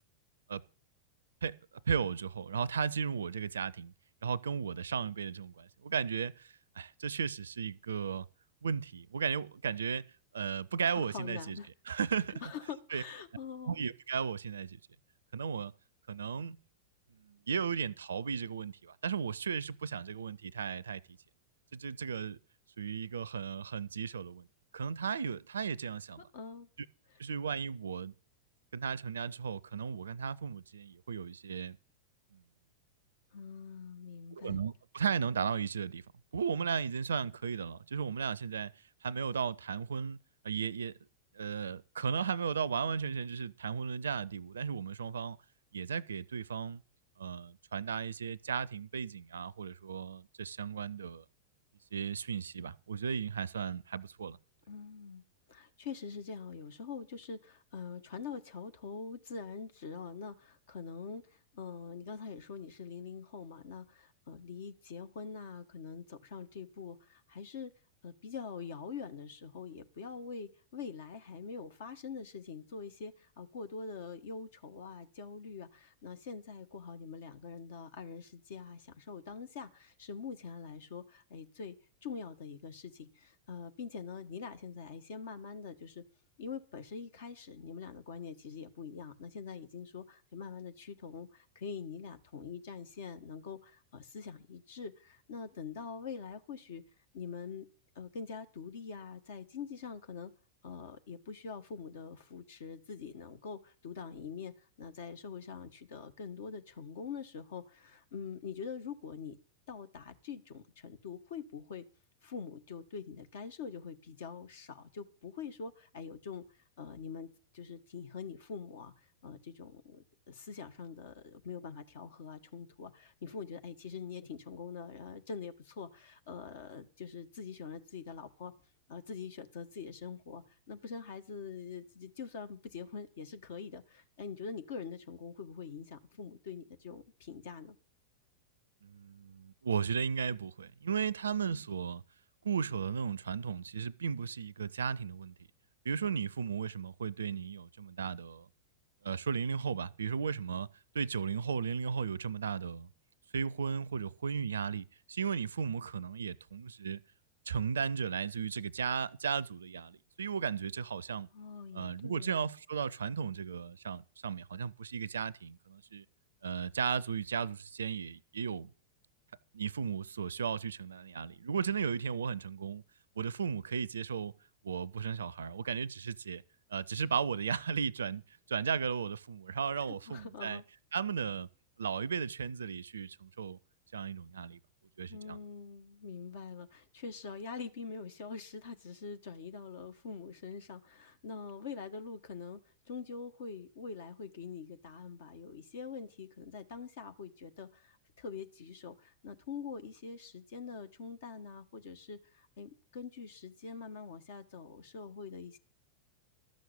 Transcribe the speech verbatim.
呃，配配偶之后，然后他进入我这个家庭，然后跟我的上一辈的这种关系，我感觉，哎，这确实是一个问题。我感觉我感觉，呃，不该我现好难啊。在解决。对，然后哦，也不该我现在解决。可能我可能，嗯，也有一点逃避这个问题吧，但是我确实是不想这个问题太太提前，这这这个属于一个很很棘手的问题。可能他有他也这样想吧，嗯，就就是万一我跟他成家之后，可能我跟他父母之间也会有一些，嗯，啊，明白。可能不太能达到一致的地方。不过我们俩已经算可以的了，就是我们俩现在还没有到谈婚，呃也也呃，可能还没有到完完全全就是谈婚论嫁的地步，但是我们双方也在给对方，呃，传达一些家庭背景啊，或者说这相关的一些讯息吧，我觉得已经还算还不错了。嗯，确实是这样。有时候就是，呃，船到桥头自然直啊。那可能，呃，你刚才也说你是零零后嘛，那呃，离结婚呐、可能走上这步还是呃比较遥远的时候，也不要为未来还没有发生的事情做一些啊、过多的忧愁啊、焦虑啊。那现在过好你们两个人的二人世界啊，享受当下，是目前来说，哎，最重要的一个事情。呃，并且呢，你俩现在哎先慢慢的就是因为本身一开始你们俩的观念其实也不一样，那现在已经说，哎，慢慢的趋同，可以你俩统一战线，能够，呃，思想一致。那等到未来或许你们，呃，更加独立啊，在经济上可能，呃，也不需要父母的扶持，自己能够独当一面，那在社会上取得更多的成功的时候，嗯，你觉得如果你到达这种程度，会不会父母就对你的干涉就会比较少，就不会说，哎，有这种呃，你们就是你和你父母啊，呃，这种呃思想上的没有办法调和啊、冲突啊，你父母觉得，哎，其实你也挺成功的，呃，挣的也不错，呃，就是自己选了自己的老婆，呃，自己选择自己的生活，那不生孩子，就就算不结婚也是可以的。哎，你觉得你个人的成功会不会影响父母对你的这种评价呢？嗯，我觉得应该不会，因为他们所固守的那种传统，其实并不是一个家庭的问题。比如说你父母为什么会对你有这么大的，呃，说零零后吧，比如说为什么对九零后、零零后有这么大的催婚或者婚育压力，是因为你父母可能也同时承担着来自于这个家家族的压力。所以我感觉这好像，哦，也呃，如果正对。要说到传统这个上上面，好像不是一个家庭，可能是呃家族与家族之间也也有他你父母所需要去承担的压力。如果真的有一天我很成功，我的父母可以接受我不生小孩儿，我感觉只是解呃，只是把我的压力转转嫁给了我的父母，然后让我父母在他们的老一辈的圈子里去承受这样一种压力吧，我觉得是这样的。嗯，明白了。确实啊，压力并没有消失，它只是转移到了父母身上。那未来的路可能终究会，未来会给你一个答案吧。有一些问题可能在当下会觉得特别棘手，那通过一些时间的冲淡呐、或者是哎根据时间慢慢往下走，社会的一些。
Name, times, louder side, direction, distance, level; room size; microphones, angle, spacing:
voice 1, 1.9-3.9 4.2-8.2 8.6-10.0 10.3-11.6 11.9-12.4 12.9-13.0 13.7-14.8 15.3-15.7 16.1-16.6 17.2-21.0 21.7-22.4 22.8-24.5 24.7-26.2 27.2-28.1 28.7-31.8 32.3-32.4 34.3-36.0 36.3-38.7 39.0-40.2 40.4-40.9 41.4-45.4 45.7-46.8 47.2-51.2 51.9-54.4 138.8-142.0 142.4-145.3 145.8-148.5 149.0-150.7 150.9-152.9 153.3-157.0 157.5-161.3 161.7-166.0 166.4-168.7 169.5-172.8 173.2-174.3 174.6-176.4 176.7-178.2 178.5-180.6 180.9-181.5 181.8-183.6 183.9-184.6 185.0-185.4, right 6 dB, 70° right, 0.5 m, -35 dB
voice 2, 10.8-11.7 12.4-13.8 26.3-26.7 33.3-34.6 54.7-55.2 55.5-67.7 68.0-81.7 82.0-86.0 86.4-96.8 97.1-97.7 97.9-100.3 100.6-104.5 104.8-109.4 109.7-111.8 112.2-116.4 116.8-118.9 119.2-128.5 128.9-137.8 161.3-162.4 179.8-180.6 185.1-205.6, left 5 dB, 55° left, 1.4 m, -44 dB
13.0 x 6.4 x 8.1 m
figure-of-eight pair, 95°, 0 cm